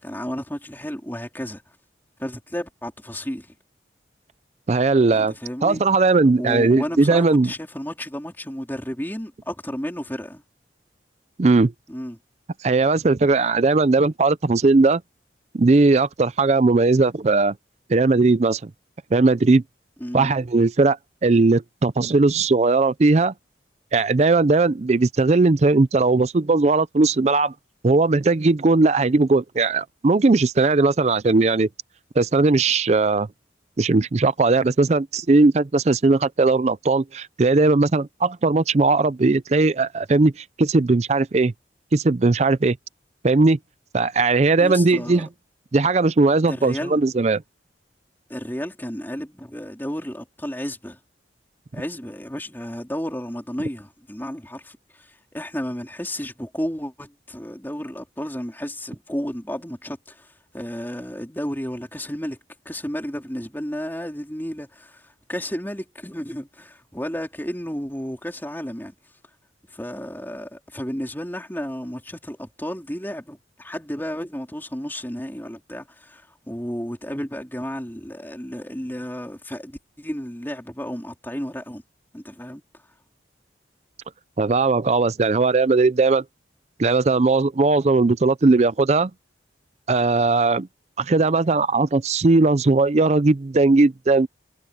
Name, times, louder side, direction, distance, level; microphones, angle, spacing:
voice 1, 0.0-1.6 2.2-3.5 5.1-5.8 6.4-10.4 11.9-12.2 20.0-20.3 44.6-45.2 46.5-47.0 48.3-51.0 51.7-62.4 62.6-68.9 69.7-81.8 82.1-82.6, equal, 10° left, 4.0 m, -32 dB
voice 2, 4.7-5.3 5.6-7.5 11.4-11.7 12.6-15.0 15.5-17.5 17.9-18.7 19.1-19.6 20.1-21.0 21.2-23.3 23.9-27.5 27.8-31.7 32.2-33.3 33.8-41.5 41.9-42.8 43.2-43.6 43.9-45.3 45.7-47.4 84.4-86.2 86.8-89.1 89.9-90.7 91.0-94.3, right 3 dB, 35° right, 0.4 m, -18 dB
head